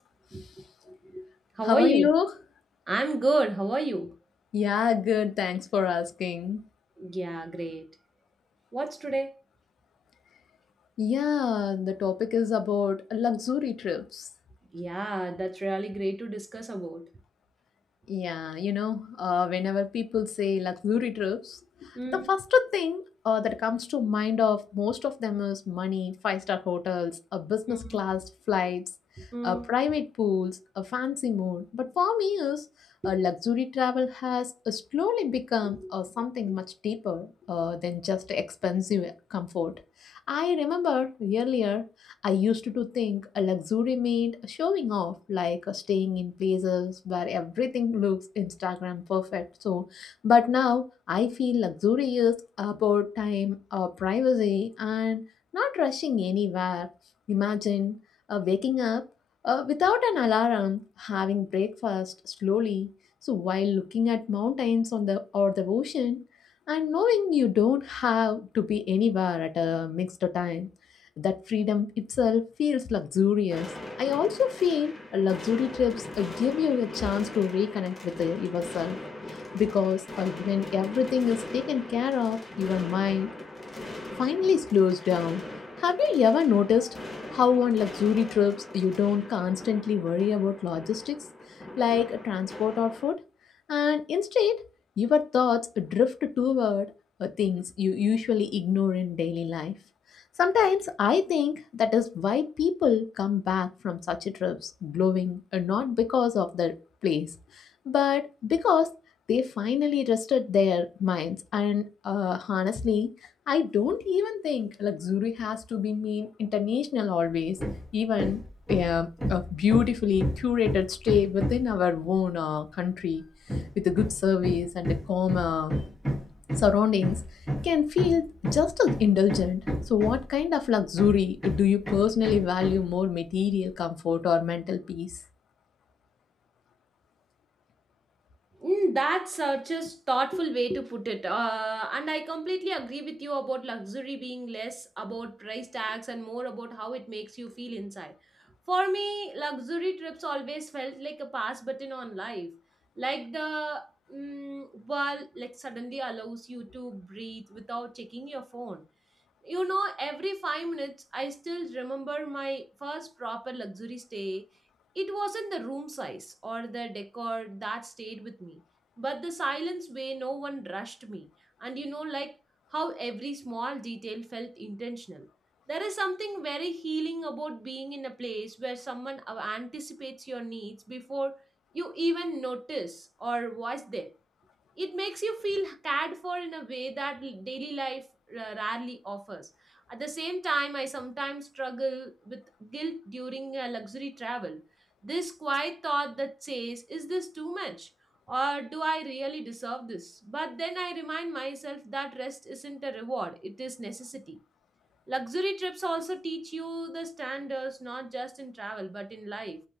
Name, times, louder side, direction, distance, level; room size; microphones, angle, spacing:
voice 1, 0.9-1.3 1.5-2.1 2.9-4.2 7.0-7.9 8.7-9.3 14.7-17.1 21.9-22.3 27.7-28.0 29.2-29.7 33.0-33.2 35.8-35.9 36.5-36.6 38.6-38.7 138.6-148.1 148.7-152.6 153.0-158.8 159.4-164.4 165.0-168.6 169.0-171.3 171.6-172.3 172.7-175.3 175.7-181.3 181.7-184.1 184.8-189.5 189.9-194.6 195.0-197.9 198.3-204.4 205.1-209.6, right 2 dB, 25° right, 0.4 m, -33 dB
voice 2, 1.7-2.3 4.5-6.6 11.0-14.3 18.1-28.8 29.4-32.7 33.0-39.7 40.0-41.8 42.2-55.2 55.5-56.9 57.3-58.0 58.3-59.0 59.4-62.9 63.2-66.2 66.7-70.7 71.2-73.7 74.0-79.0 79.5-83.3 84.2-85.4 85.8-87.0 87.3-91.2 91.8-93.2 93.7-94.6 95.0-96.9 97.2-99.7 100.4-106.7 107.0-107.3 107.9-108.9 109.3-113.1 113.5-117.6 117.9-118.4 118.7-123.2 123.8-125.8 126.6-127.2 127.6-135.1, left 7 dB, 90° left, 0.3 m, -26 dB
sound 1, 73.5-93.1, left 1 dB, 30° left, 0.9 m, -40 dB
Hammer, 117.6-117.9 118.2-121.8 123.5-130.4 131.0-132.9, equal, 5° right, 0.7 m, -31 dB
2.6 x 2.3 x 2.7 m
wide cardioid pair, 145°, 0 cm